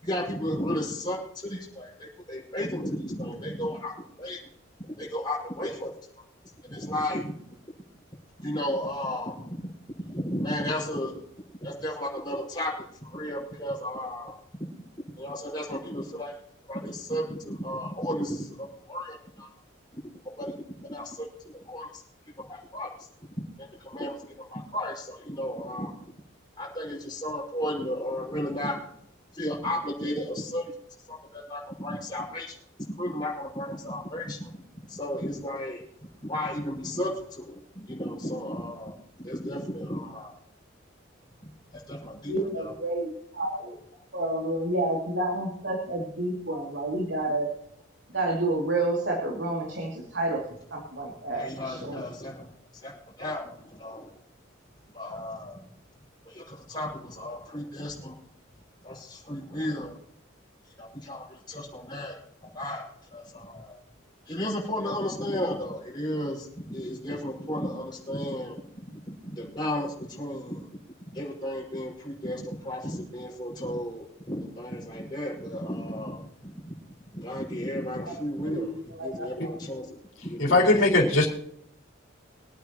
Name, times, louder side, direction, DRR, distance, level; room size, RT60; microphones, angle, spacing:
voice 1, 0.0-4.4 4.8-5.9 6.6-7.3 8.4-9.7 10.0-11.1 11.6-12.7 13.0-14.4 15.2-16.3 16.7-19.5 20.4-20.5 20.8-21.3 21.5-21.9 22.4-22.9 23.6-25.9 26.6-28.8 29.3-30.7 31.1-32.6 33.0-34.6 34.9-35.8 36.2-39.0 39.2-40.3 41.4-42.7 43.5-43.7 51.3-52.5 52.8-52.9 53.2-54.1 54.9-55.7 56.3-58.2 58.8-59.9 60.8-62.2 62.5-62.8 63.1-63.8 64.3-70.7 71.1-76.7 77.1-78.7 79.0-79.9 80.2-80.7, left 1 dB, 20° left, -4 dB, 5.5 m, -34 dB
voice 2, 42.3-43.8 44.1-47.5 48.1-50.4 50.7-52.1 78.4-79.5, right 2 dB, 65° right, -1 dB, 2.9 m, -30 dB
voice 3, 80.4-81.3, left 2 dB, 90° left, -3 dB, 3.9 m, -20 dB
24.5 x 9.3 x 3.1 m, 0.74 s
head